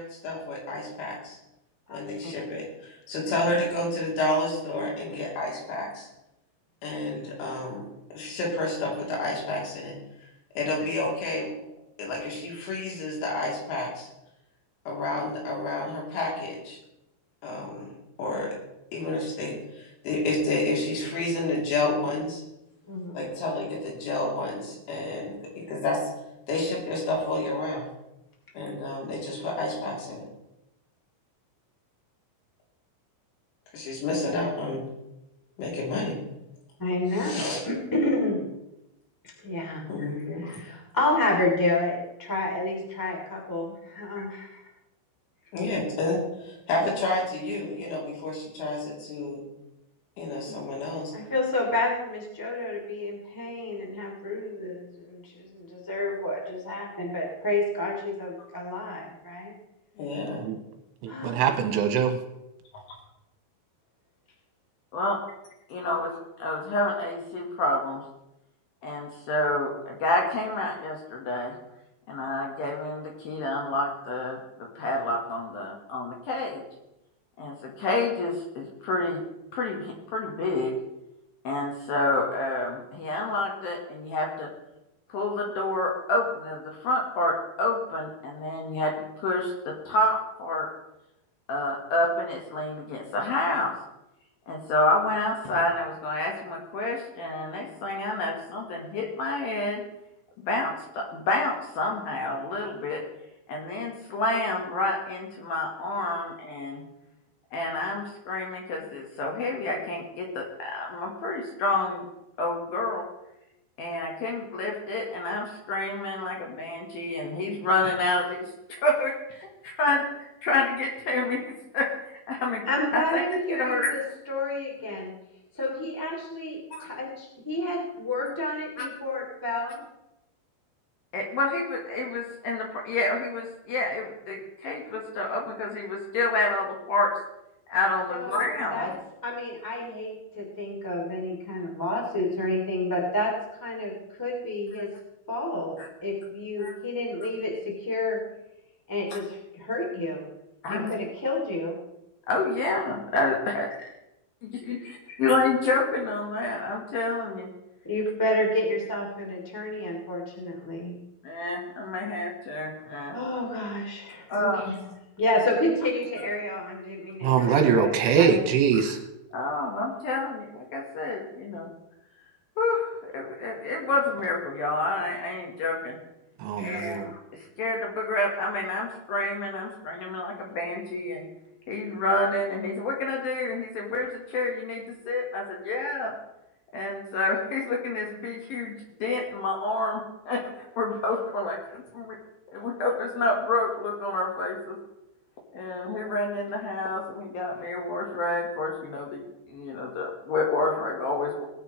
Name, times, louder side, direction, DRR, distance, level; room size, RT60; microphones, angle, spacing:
voice 1, 0.0-1.4 1.9-6.1 6.8-7.8 8.1-9.9 10.6-11.5 12.0-14.1 14.9-16.8 17.4-17.9 18.2-18.6 18.9-22.4 23.1-26.0 26.5-27.9 28.6-30.2 33.7-34.8 35.6-36.2 37.1-37.6 39.9-40.6 45.5-49.4 50.2-51.1 60.0-60.5, left 2 dB, 90° left, -3 dB, 5.9 m, -30 dB
voice 2, 1.9-2.3 7.4-7.5 22.9-23.2 36.8-38.5 39.4-40.1 40.4-44.6 50.4-50.6 51.1-59.5 61.1-61.6 122.6-125.1 125.5-129.8 138.1-138.9 139.2-143.3 143.6-144.9 145.3-145.7 146.0-147.5 147.8-148.2 148.9-150.2 150.7-151.7 154.9-155.2 157.8-160.9 163.1-164.7 165.2-168.4, left 2 dB, 30° left, -1 dB, 0.3 m, -30 dB
voice 3, 61.0-62.2 167.2-169.0 176.4-177.1, right 7 dB, 80° right, 5 dB, 3.4 m, -23 dB
voice 4, 65.7-66.1 66.4-68.0 68.8-71.5 72.1-76.6 77.4-79.2 79.5-79.9 80.1-80.7 81.4-84.5 85.1-88.9 89.2-90.7 91.5-93.7 94.5-99.8 100.4-103.0 103.5-106.8 107.5-112.0 112.4-113.0 113.8-118.4 118.8-120.0 120.4-121.4 121.7-121.9 122.1-122.6 122.9-123.2 123.5-123.9 126.7-126.8 131.1-137.1 137.7-138.9 145.8-145.9 146.6-146.7 150.6-150.9 152.3-153.7 154.4-157.5 161.2-163.1 164.3-164.7 168.8-168.9 169.3-171.7 172.6-176.0 176.6-177.2 177.6-181.2 181.7-186.1 186.7-188.7 189.0-190.0 190.3-192.2 192.5-194.8 195.5-201.5, left 2 dB, 65° left, 1 dB, 2.5 m, -28 dB
19.5 x 10.0 x 3.1 m, 0.89 s
omnidirectional pair, 6.0 m